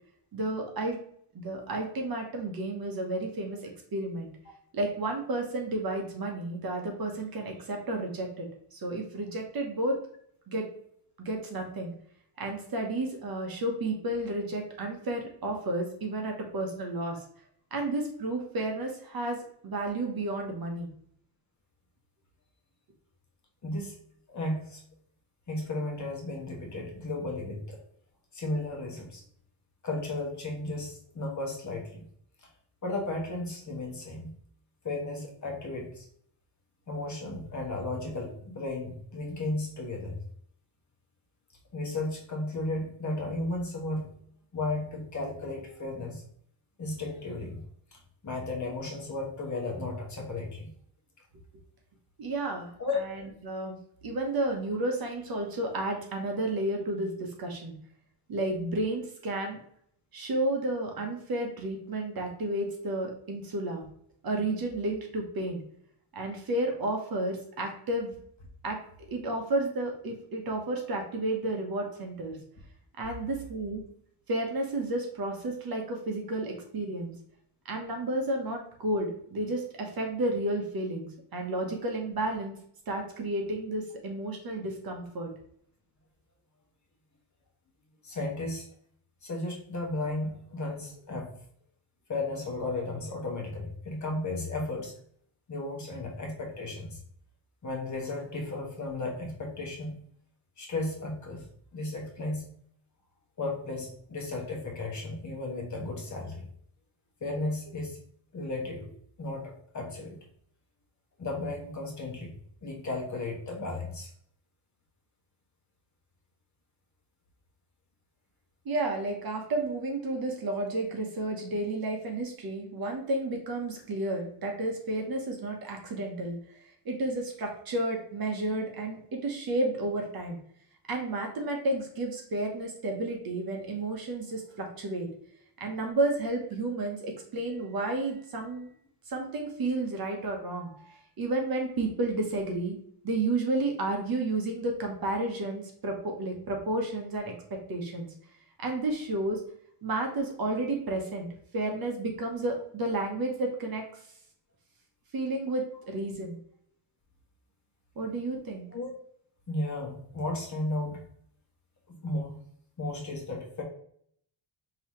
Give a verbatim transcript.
The, ul- the ultimatum game is a very famous experiment. Like one person divides money, the other person can accept or reject it. So if rejected, both get gets nothing. And studies uh, show people reject unfair offers even at a personal loss. And this proof fairness has value beyond money. This ex- experiment has been repeated globally with similar results. Cultural changes numbers slightly, but the patterns remain same. Fairness activates emotion and a logical brain regains together. Research concluded that uh, humans were wired to calculate fairness instinctively. Math and emotions work together, not separately. Yeah, and uh, even the neuroscience also adds another layer to this discussion. Like brain scan show the unfair treatment activates the insula, a region linked to pain, and fair offers active act, it offers the it, it offers to activate the reward centers, and this means fairness is just processed like a physical experience, and numbers are not cold, they just affect the real feelings, and logical imbalance starts creating this emotional discomfort. Scientists suggest the brain runs F fairness algorithms automatically. It compares efforts, rewards, and expectations. When results differ from the expectation, stress occurs. This explains workplace dissatisfaction even with a good salary. Fairness is relative, not absolute. The brain constantly recalculates the balance. Yeah, like after moving through this logic, research, daily life, and history, one thing becomes clear, that is, fairness is not accidental. It is a structured, measured, and it is shaped over time. And mathematics gives fairness stability when emotions just fluctuate. And numbers help humans explain why some something feels right or wrong. Even when people disagree, they usually argue using the comparisons, propo- like proportions, and expectations, and this shows math is already present. Fairness becomes a, the language that connects feeling with reason. What do you think? Yeah, what stand out mo- most is that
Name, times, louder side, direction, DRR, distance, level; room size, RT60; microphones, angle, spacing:
voice 1, 0.3-1.0 1.3-4.3 4.7-10.0 10.5-10.7 11.2-11.9 12.4-17.2 17.7-19.4 19.6-20.9 52.2-52.7 53.4-53.8 54.0-57.7 58.3-59.6 60.1-63.8 64.2-65.6 66.1-68.1 68.6-68.8 69.1-72.4 73.0-73.8 74.3-77.1 77.6-82.5 82.9-85.3 118.6-126.6 126.8-130.4 130.9-135.1 135.6-138.7 139.1-142.8 143.0-147.3 147.7-148.1 148.6-149.4 149.8-151.3 151.5-153.8 155.1-156.4 158.0-158.7, right 2 dB, 45° right, 1 dB, 1.0 m, -31 dB
voice 2, 23.6-24.0 24.3-24.8 25.5-27.8 28.3-29.2 29.8-32.0 32.8-34.3 34.8-36.1 36.9-40.2 41.7-44.2 44.5-46.2 46.8-47.6 47.9-50.7 52.8-53.0 88.0-88.7 89.2-91.3 92.1-94.9 95.5-97.0 97.6-100.0 100.6-101.4 101.7-102.5 103.4-106.5 107.2-108.0 108.3-108.9 109.2-109.4 109.7-110.2 111.2-112.3 112.6-114.1 158.7-158.9 159.5-161.0 161.9-162.4 162.8-163.6, left 2 dB, 35° left, 0 dB, 1.1 m, -34 dB
5.3 x 2.9 x 3.0 m, 0.65 s
wide cardioid pair, 160°, 50 cm